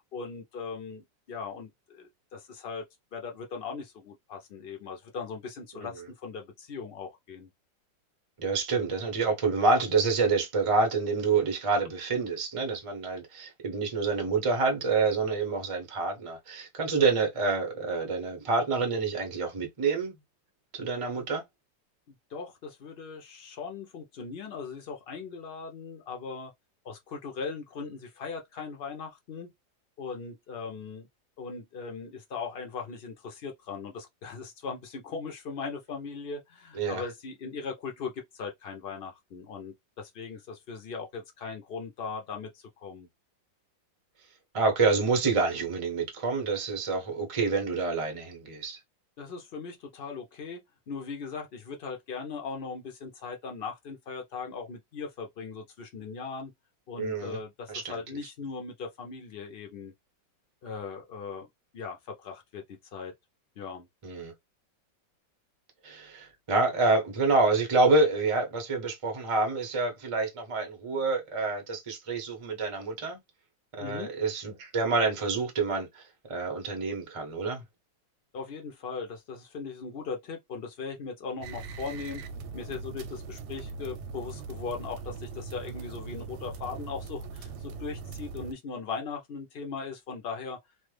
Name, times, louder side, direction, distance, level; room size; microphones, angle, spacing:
voice 1, 0.1-2.9 3.1-7.5 22.3-26.5 26.8-29.5 30.0-31.1 31.4-43.1 49.2-50.6 50.9-56.5 56.9-59.9 60.6-61.5 61.7-63.1 63.6-63.9 73.8-74.1 78.3-82.2 82.5-90.6, left 5 dB, 85° left, 0.5 m, -39 dB
voice 2, 8.4-20.1 20.7-21.4 36.8-37.0 44.5-48.8 57.0-57.4 57.7-58.0 64.0-64.3 65.8-73.2 73.8-76.0 76.3-77.6, right 3 dB, 55° right, 0.3 m, -27 dB
sound 1, 81.4-88.5, right 4 dB, 75° right, 1.0 m, -40 dB
3.2 x 2.1 x 3.2 m
omnidirectional pair, 2.0 m